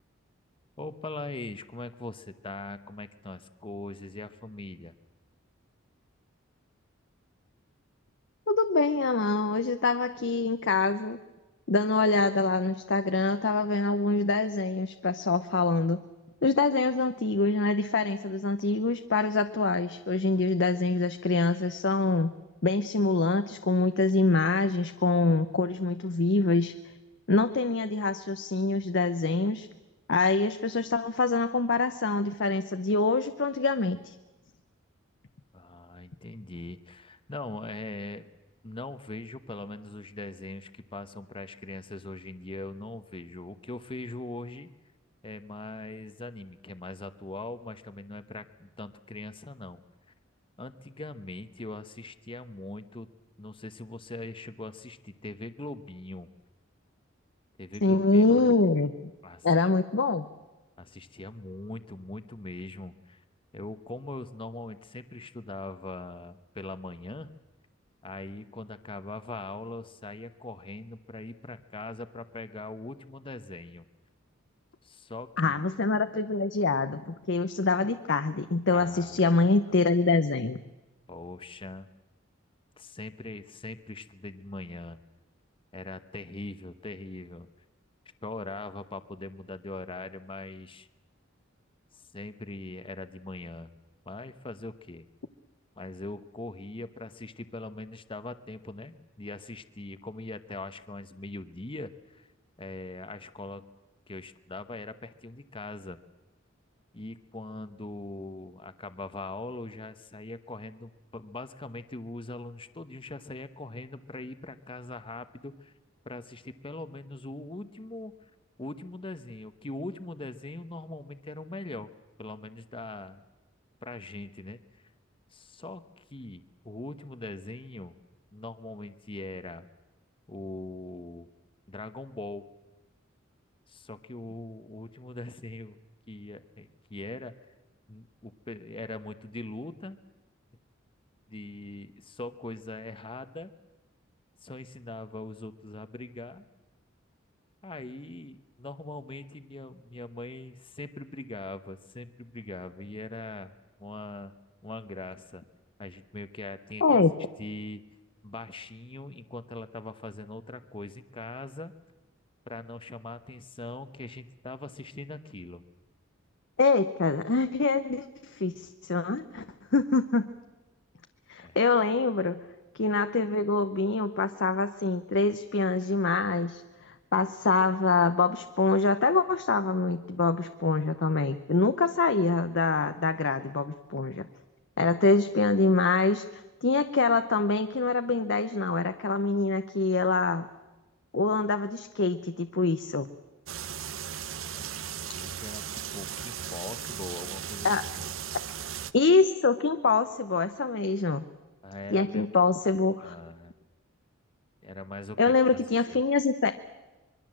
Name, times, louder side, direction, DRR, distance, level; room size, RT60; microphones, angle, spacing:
voice 1, 0.8-4.9 35.5-38.3 38.6-44.7 45.2-49.8 50.6-53.1 53.4-56.3 57.6-58.5 59.2-59.7 60.8-63.2 63.5-67.3 68.0-73.9 74.8-75.6 78.7-79.3 79.7-79.8 81.1-81.9 82.8-85.0 85.7-87.5 88.2-90.9 91.9-93.7 94.1-95.0 95.8-102.3 102.6-103.6 104.1-106.0 106.9-115.7 116.0-118.1 118.6-121.9 122.2-123.2 123.8-124.9 125.3-127.9 128.3-129.7 130.3-131.3 131.7-132.5 133.7-135.8 136.1-137.3 137.9-140.0 141.3-143.5 144.4-146.4 147.6-153.5 153.8-154.3 154.6-155.4 155.8-157.0 157.4-157.8 158.2-161.7 162.5-165.6 171.4-171.6 194.4-198.1 201.6-202.5 203.0-203.5 204.6-205.3 205.7-206.0, left 2 dB, 25° left, 12 dB, 1.0 m, -41 dB
voice 2, 8.5-11.2 11.7-16.0 16.4-22.3 22.6-26.7 27.3-29.7 30.1-34.1 57.8-59.1 59.4-60.3 75.4-80.6 156.8-157.1 166.6-169.4 169.7-170.3 171.3-172.4 172.8-184.3 184.8-190.5 191.1-193.1 197.6-197.8 198.9-201.2 201.9-203.1 205.2-206.5, left 3 dB, 65° left, 10 dB, 0.8 m, -25 dB
sound 1, 193.5-198.9, right 9 dB, 85° right, 0.9 m, -37 dB
25.5 x 22.0 x 7.6 m, 1.1 s
head